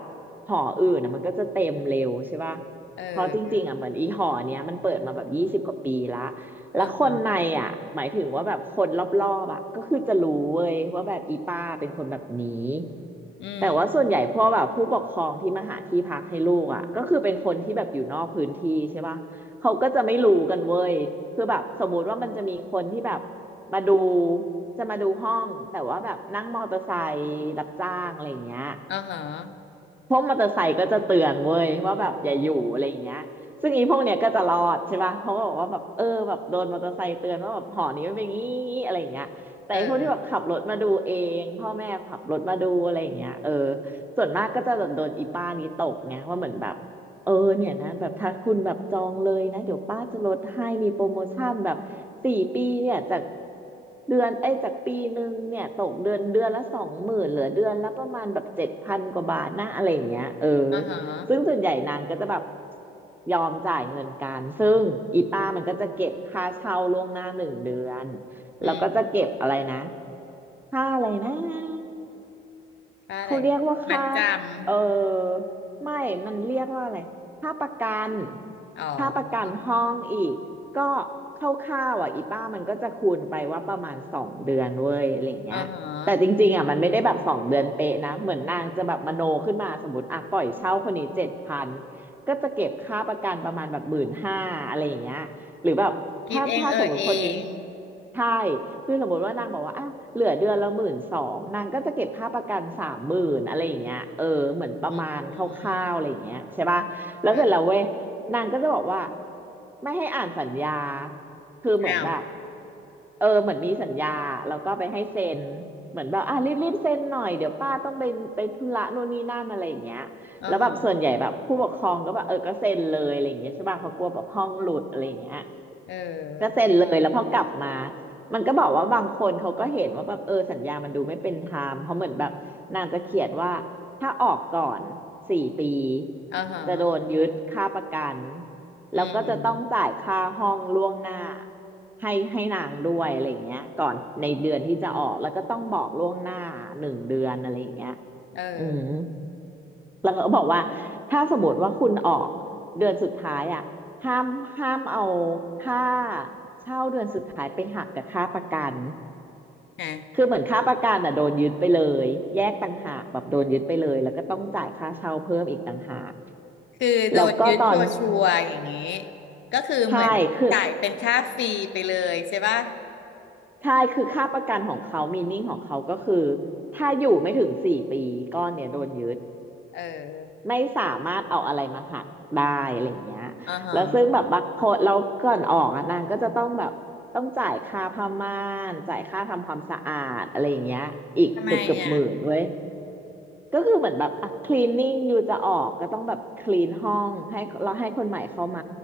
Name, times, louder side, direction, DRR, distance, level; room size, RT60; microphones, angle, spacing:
voice 1, 0.5-2.6 3.2-6.5 6.7-12.9 13.6-19.2 19.6-21.1 21.4-23.2 23.7-24.4 24.8-28.8 30.1-33.3 33.6-39.3 39.7-43.8 44.2-46.8 47.3-51.8 52.2-53.2 54.1-60.9 61.3-62.4 63.3-68.2 68.6-69.9 70.7-72.1 73.2-74.2 74.7-75.4 75.8-77.1 77.4-78.3 79.0-80.4 80.7-81.1 81.4-85.7 86.1-91.8 92.3-95.3 95.6-96.0 96.3-97.4 98.1-98.6 98.9-107.9 108.3-109.1 109.8-111.1 111.6-112.2 113.2-115.7 115.9-120.1 120.5-125.4 126.4-127.9 128.3-132.3 132.7-133.6 134.0-135.0 135.3-136.1 136.7-138.4 138.9-141.4 142.0-148.0 148.6-149.1 150.0-152.3 152.7-153.6 154.0-156.3 156.7-159.0 160.1-166.1 167.1-167.9 169.9-170.6 173.6-176.4 176.7-179.2 180.4-182.0 182.3-186.7 187.1-192.5 193.5-198.6, right 1 dB, 10° right, 9 dB, 0.6 m, -25 dB
voice 2, 3.0-3.6 6.8-7.2 13.4-13.8 28.9-29.5 39.7-40.1 60.7-61.3 68.6-68.9 73.1-73.5 73.9-74.7 78.8-79.6 85.5-86.2 96.3-97.6 104.9-105.0 105.3-105.9 107.3-107.6 111.8-112.1 120.4-121.0 125.9-126.5 136.3-136.9 138.9-139.6 148.3-148.8 159.8-160.0 166.8-169.1 169.5-170.2 170.5-172.7 179.7-180.3 183.5-184.1 191.4-192.0, left 9 dB, 65° left, 11 dB, 0.6 m, -28 dB
13.5 x 10.5 x 4.2 m, 3.0 s
cardioid pair, 90°, 20 cm